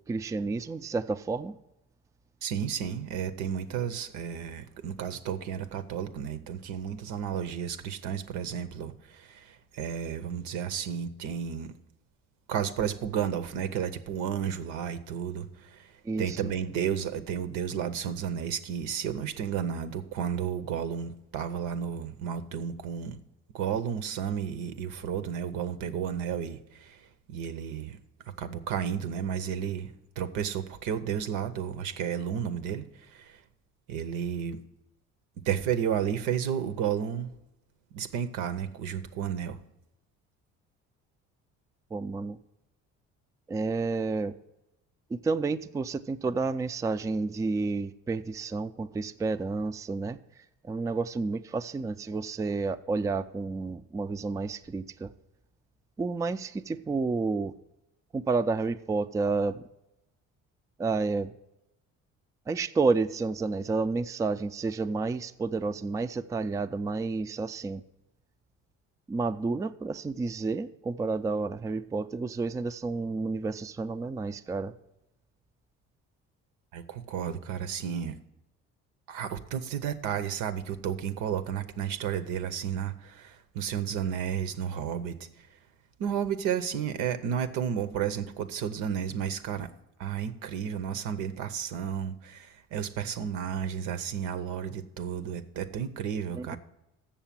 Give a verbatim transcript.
cristianismo, de certa forma. Sim, sim. É, tem muitas. É, no caso, Tolkien era católico, né? Então tinha muitas analogias cristãs, por exemplo. É, vamos dizer assim, tem. O caso, por exemplo, o Gandalf, né? Que ele é tipo um anjo lá e tudo. Tem Isso. também Deus, tem o Deus lá do Senhor dos Anéis, que, se eu não estou enganado, quando o Gollum tava lá no Mount Doom com Gollum, o Sam e, e o Frodo, né? O Gollum pegou o anel e, e ele acabou caindo, né? Mas ele tropeçou porque o Deus lá do, acho que é Elun o nome dele, ele interferiu ali e fez o, o Gollum despencar, né? Junto com o anel. Pô, mano. É... E também, tipo, você tem toda a mensagem de perdição contra esperança, né? É um negócio muito fascinante se você olhar com uma visão mais crítica. Por mais que, tipo, comparado a Harry Potter, a, a, é, a história de Senhor dos Anéis, a mensagem seja mais poderosa, mais detalhada, mais, assim, madura, por assim dizer, comparada a Harry Potter, os dois ainda são universos fenomenais, cara. Eu concordo, cara, assim, ah, o tanto de detalhes, sabe, que o Tolkien coloca na, na história dele, assim, na, no Senhor dos Anéis, no Hobbit. No Hobbit, é assim, é, não é tão bom, por exemplo, quanto o Senhor dos Anéis, mas, cara, ah, é incrível, nossa ambientação, é os personagens, assim, a lore de tudo, é, é tão incrível, cara.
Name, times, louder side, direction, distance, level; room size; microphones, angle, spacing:
voice 1, 0.1-1.5 16.0-16.4 41.9-42.4 43.5-44.3 45.1-50.2 50.6-55.1 56.0-57.5 58.1-59.6 60.8-61.3 62.5-67.8 69.1-74.7 96.3-96.5, right 4 dB, 10° right, 0.3 m, -30 dB
voice 2, 2.4-11.7 12.5-15.9 16.2-23.2 23.5-27.0 27.3-28.0 28.4-32.9 33.1-33.4 33.9-34.6 35.4-37.3 37.9-39.6 76.7-78.2 79.1-85.3 86.0-89.7 90.0-96.6, right 8 dB, 85° right, 0.7 m, -32 dB
7.2 x 6.7 x 7.3 m
supercardioid pair, 85°, 30 cm